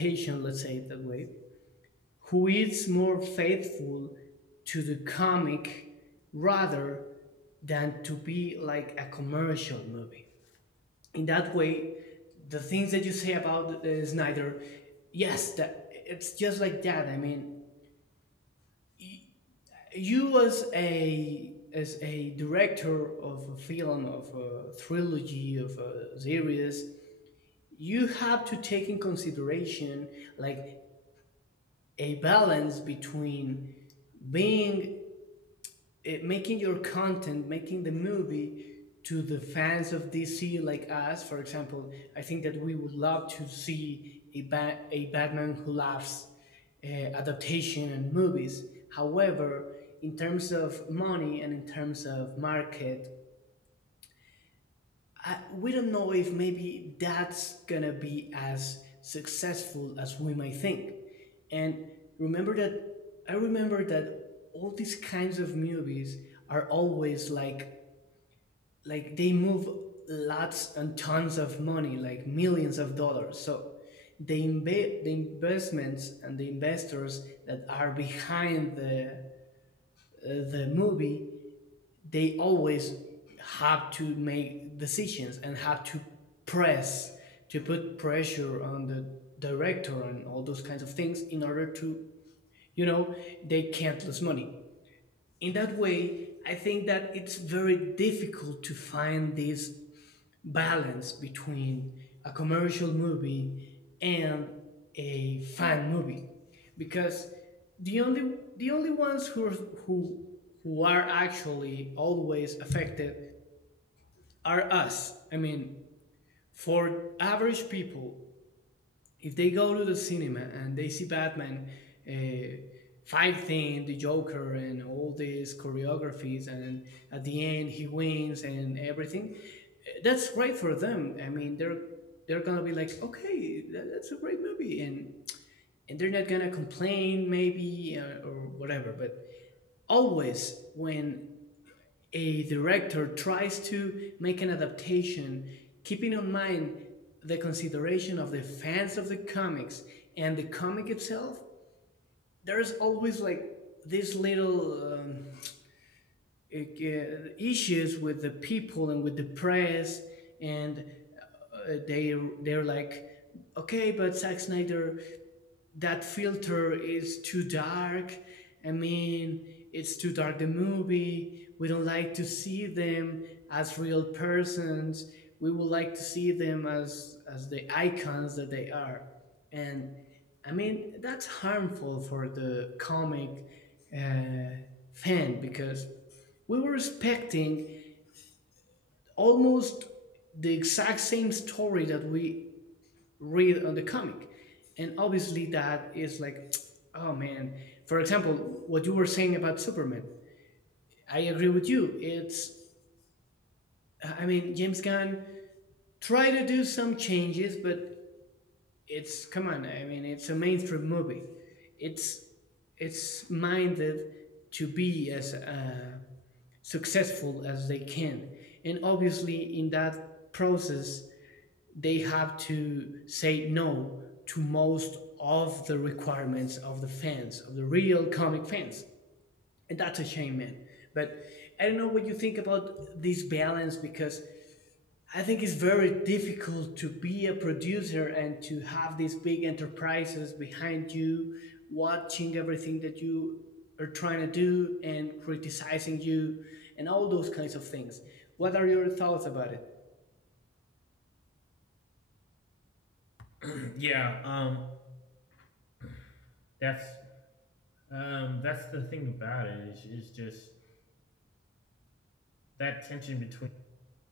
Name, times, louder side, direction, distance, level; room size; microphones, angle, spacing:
voice 1, 0.0-1.3 2.2-4.1 4.7-5.8 6.3-7.0 7.6-10.2 11.1-11.9 12.4-14.8 15.1-17.5 19.0-19.2 19.7-26.9 27.8-30.7 32.0-33.7 34.1-35.0 36.0-38.5 39.0-46.2 46.8-48.6 48.9-49.7 50.0-53.0 55.2-61.0 61.5-61.8 62.2-62.9 63.3-64.2 64.5-66.2 66.5-67.7 68.8-73.7 74.2-79.2 80.2-81.2 82.1-83.0 83.3-86.0 86.5-92.1 92.8-94.5 95.4-99.7 100.4-102.0 102.2-103.7 104.0-104.5 104.9-106.3 106.8-107.3 107.8-110.2 110.6-113.2 114.4-115.8 116.6-118.2 119.2-122.7 123.1-131.8 132.3-135.4 135.9-139.2 139.9-141.2 142.1-145.6 145.8-146.8 147.2-151.4 152.4-153.4 153.8-155.5 156.5-160.0 160.4-160.9 161.2-161.3 161.5-163.0 163.3-165.1 165.7-169.4 169.7-171.3 171.6-173.2 173.5-175.0 175.4-179.0 179.5-179.9 180.4-183.4 183.9-184.6 185.0-185.9 186.5-187.8 189.2-189.8 190.3-192.4 193.2-194.2 194.8-196.6 196.9-200.1 201.1-202.5 204.0-205.4 206.0-207.9 208.9-211.2 211.8-212.2 212.8-214.0 214.5-216.1 216.6-218.3 218.6-220.0 220.3-221.0 221.7-224.0 224.3-228.8 229.7-230.6 230.9-234.2 235.1-243.4 243.8-248.0 248.4-249.6, left 2 dB, 55° left, 1.1 m, -31 dB
voice 2, 253.4-254.8 255.8-256.1 256.6-257.0 257.9-260.5 262.6-263.5, left 3 dB, 80° left, 0.9 m, -35 dB
20.0 x 12.0 x 4.9 m
head